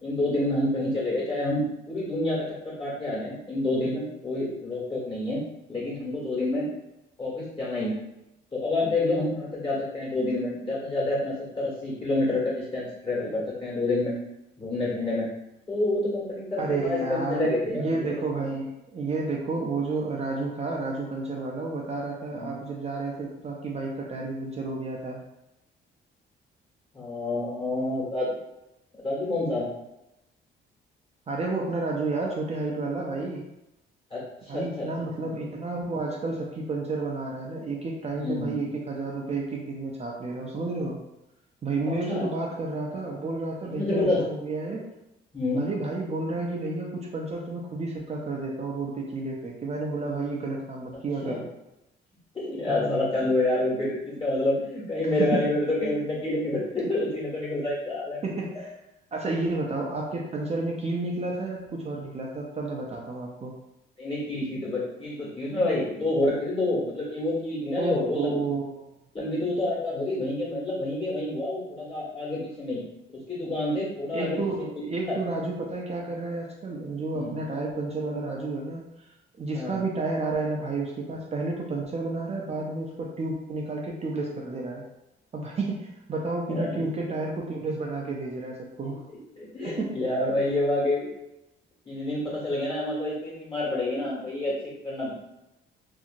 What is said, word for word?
इन दो दिन में हम कहीं चले गए, चाहे हम पूरी दुनिया का चक्कर काट के आ जाएं, इन दो दिन में कोई रोक टोक नहीं है, लेकिन हमको दो दिन में ऑफिस जाना ही है। तो अब आप देख लो हम कहाँ तक जा सकते हैं दो दिन में, ज़्यादा से ज़्यादा अपना सत्तर अस्सी किलोमीटर का डिस्टेंस ट्रेवल कर सकते हैं दो दिन में घूमने फिरने में। तो वो तो कंपनी का अरे हमारे से कम चले यार, गए थे ये यार। देखो भाई, ये देखो वो जो राजू था, राजू पंचर वाला, वो बता रहा था आप जब जा रहे थे तो आपकी बाइक का टायर भी पंचर हो गया था। हाँ, राजू, राजू कौन सा? अरे वो अपना राजू यार, छोटे हाइट वाला भाई। अच्छा भाई अच्छा इतना अच्छा अच्छा। मतलब इतना वो आजकल सबकी पंचर बना रहा है ना, एक एक टाइम में भाई हम्म। एक एक हजार रुपए एक एक दिन में छाप ले रहा है, समझ रहे हो। भाई मेरे से अच्छा, तो बात कर रहा था, बोल रहा था इतना भैया ऐसा हो जबरदस्त। गया है। हम्म। अरे भाई बोल रहा है कि भैया कुछ पंचर तो मैं खुद ही सबका कर देता हूँ रोड पे चीरे पे, कि मैंने बोला भाई ये गलत काम मत किया अच्छा, कर। यार साला चालू है यार वो, फिर इसका मतलब कहीं मेरे गाड़ी में भी तो कहीं उसने कील निकल उसी ने तो नहीं घुसाई, साला है। अच्छा ये बताओ, आपके पंचर में कील निकला था या कुछ और निकला था, तब मैं बताता हूँ आपको। नहीं नहीं, कील थी तो बच, कील तो थी उसमें भाई, दो हो रखी थी दो, मतलब कि वो कील थी ना जो वो ओहो। लंबी लंबी, तो वो तो आर पार हो गई वहीं के, मतलब वहीं के वहीं हुआ वो, थोड़ा सा आगे पीछे नहीं, उसकी दुकान से थोड़ा एक आगे तो पीछे कुछ एक था। तो राजू पता है क्या कर रहा है आजकल, जो हम्म। अपना टायर पंचर वाला राजू है ना, जिसका हाँ। भी टायर आ रहा है ना भाई उसके पास, पहले तो पंचर बना रहा है, बाद में उसको ट्यूब निकाल के ट्यूबलेस कर दे रहा है। अब भाई बताओ, बिना ट्यूब के टायर को ट्यूबलेस बना के भेज रहा है सबको। यार भाई ये वाकई किसी दिन पता चल गया ना, मतलब एक दिन की मार पड़ेगी ना भाई, ये अच्छी करना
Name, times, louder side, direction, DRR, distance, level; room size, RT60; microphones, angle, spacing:
voice 1, 0.0-5.4 5.7-6.7 7.2-8.0 8.5-14.1 14.6-15.3 15.7-17.9 22.3-22.5 26.9-28.4 29.0-29.7 34.1-34.2 34.5-35.3 38.2-38.6 42.1-42.3 43.7-44.2 45.3-45.7 51.2-51.4 52.3-58.2 64.0-68.3 69.1-72.8 73.3-74.4 75.1-75.2 77.1-77.3 79.5-79.8 86.5-86.9 89.4-91.1 91.8-95.1, left 2 dB, 25° left, -5 dB, 1.5 m, -28 dB
voice 2, 16.6-25.2 31.3-33.5 34.5-41.0 41.6-44.9 45.6-51.4 52.7-53.1 55.2-55.5 55.8-56.0 58.2-58.7 59.1-63.5 67.8-68.7 74.1-78.8 79.4-84.8 85.3-89.0 89.6-90.0, right 3 dB, 35° right, -2 dB, 0.5 m, -31 dB
2.8 x 2.5 x 2.5 m, 0.90 s
cardioid pair, 90°, 20 cm